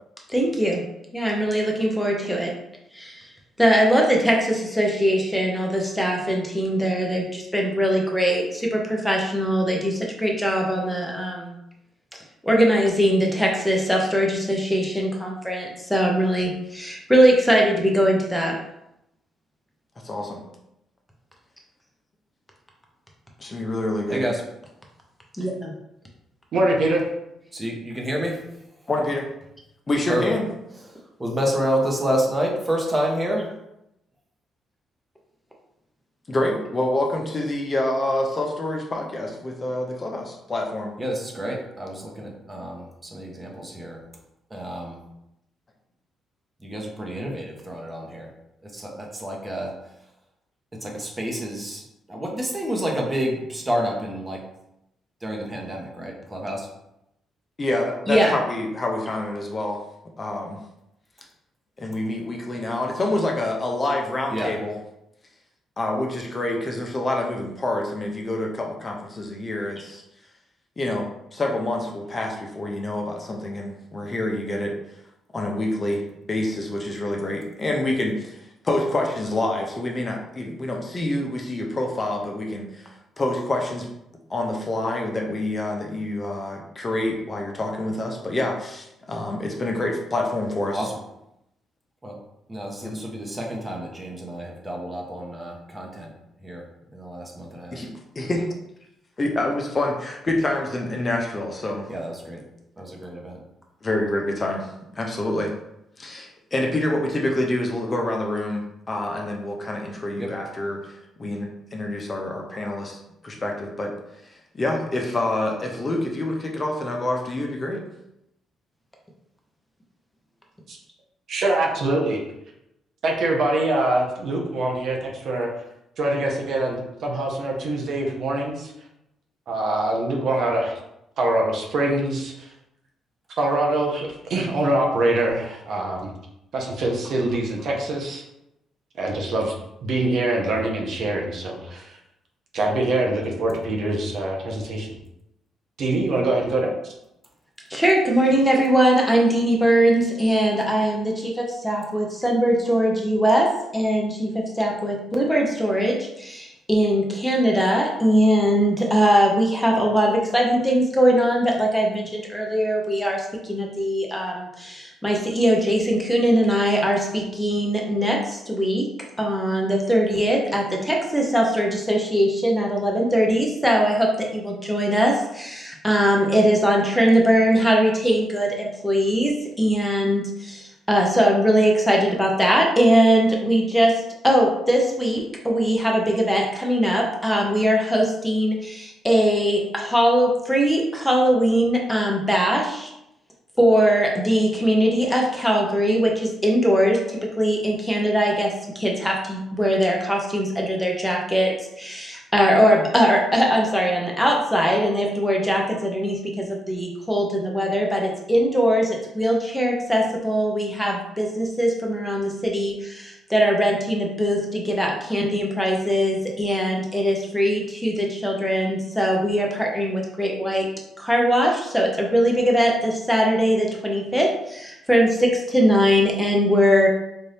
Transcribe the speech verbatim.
Thank you. Yeah, I'm really looking forward to it. The, I love the Texas Association, all the staff and team there. They've just been really great, super professional. They do such a great job on the um, organizing the Texas Self-Storage Association conference. So I'm really, really excited to be going to that. That's awesome. Should be really, really good. Hey guys. Yeah. Morning, Peter. So you, you can hear me? Morning, Peter. We sure can. Was messing around with this last night. First time here. Great. Well, welcome to the uh, Self-Storage Podcast with uh, the Clubhouse platform. Yeah, this is great. I was looking at um, some of the examples here. Um, you guys are pretty innovative throwing it on here. It's that's like a, it's like a Spaces. What this thing was like a big startup in like during the pandemic, right? Clubhouse. Yeah, that's yeah. probably how we found it as well. Um, and we meet weekly now, and it's almost like a, a live roundtable, yeah. uh, which is great because there's a lot of moving parts. I mean, if you go to a couple conferences a year, it's, you know, several months will pass before you know about something, and we're here, you get it on a weekly basis, which is really great. And we can post questions live, so we may not, we don't see you, we see your profile, but we can post questions on the fly that we uh, that you uh, create while you're talking with us. But yeah, um, it's been a great platform for us. Awesome. Well, no, this, this will be the second time that James and I have doubled up on uh, content here in the last month and a half. Yeah, it was fun. Good times in, in Nashville. So yeah, that was great. That was a great event. Very, very good time. Absolutely. And Peter, what we typically do is we'll go around the room uh, and then we'll kind of intro you yep. after we in- introduce our, our panelist perspective. But yeah, if uh, if Luke, if you would kick it off and I'll go after you, it'd be great. Sure, absolutely. Thank you, everybody. Uh, Luke Wong here. Thanks for joining us again on Clubhouse on our Tuesday mornings. Uh, Luke Wong out of Colorado Springs, Colorado, owner-operator, um, got some facilities in Texas, and just love being here and learning and sharing. So glad to be here and looking forward to Peter's uh, presentation. Dee Dee, you want to go ahead and go next? Sure. Good morning, everyone. I'm Dee Dee Burns, and I am the Chief of Staff with Sunbird Storage U S and Chief of Staff with Bluebird Storage in Canada. And uh, we have a lot of exciting things going on, but like I mentioned earlier, we are speaking at the, um, my C E O, Jason Coonan, and I are speaking next week on the thirtieth at the Texas Self-Storage Association at eleven thirty. So I hope that you will join us. Um, it is on Turn the Burn, How to Retain Good Employees, and uh, so I'm really excited about that. And we just, oh, this week we have a big event coming up. Um, we are hosting a hol- free Halloween um, bash for the community of Calgary, which is indoors. Typically in Canada, I guess kids have to wear their costumes under their jackets. Uh, or, or I'm sorry, on the outside, and they have to wear jackets underneath because of the cold and the weather, but it's indoors, it's wheelchair accessible. We have businesses from around the city that are renting a booth to give out candy and prizes, and it is free to the children. So we are partnering with Great White Car Wash, so it's a really big event this Saturday, the twenty-fifth, from six to nine, and we're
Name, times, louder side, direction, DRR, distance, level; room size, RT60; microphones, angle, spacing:
voice 1, 0.3-0.8 1.1-2.5 2.9-3.2 3.6-11.6 12.4-18.6 25.4-25.7 58.1-58.3 147.7-153.5 153.7-168.9 169.2-192.9 193.6-220.7 221.0-226.9, equal, ahead, -1 dB, 0.9 m, -21 dB
voice 2, 20.0-20.4 23.4-24.3 28.9-29.2 29.9-30.4 36.3-40.9 57.6-59.8 60.2-60.6 61.8-64.8 65.8-70.0 70.8-74.7 75.3-78.4 78.6-83.9 84.3-90.9 92.8-92.9 97.7-98.5 99.2-101.9 103.8-104.7 104.9-105.5 106.0-113.0 113.2-113.9 114.2-117.8, left 1 dB, 30° left, 1 dB, 0.7 m, -27 dB
voice 3, 24.1-24.5 27.5-28.6 30.1-30.3 30.9-33.6 41.0-44.0 44.5-45.0 46.6-48.3 48.6-49.9 50.7-54.4 55.2-56.7 64.3-64.6 90.7-91.0 92.0-92.2 92.5-96.1 96.4-97.8 101.9-102.4 102.8-103.4 110.2-110.4, equal, 20° right, 0 dB, 1.0 m, -29 dB
voice 4, 26.5-27.0 120.7-120.8 121.3-122.2 123.0-125.5 126.0-128.7 129.5-130.8 131.2-132.5 133.4-136.1 136.5-138.2 139.0-139.5 139.8-142.0 142.5-145.0 145.8-146.9, right 2 dB, 65° right, 0 dB, 0.9 m, -24 dB
4.1 x 2.6 x 3.4 m, 0.83 s
cardioid pair, 90°, 0 cm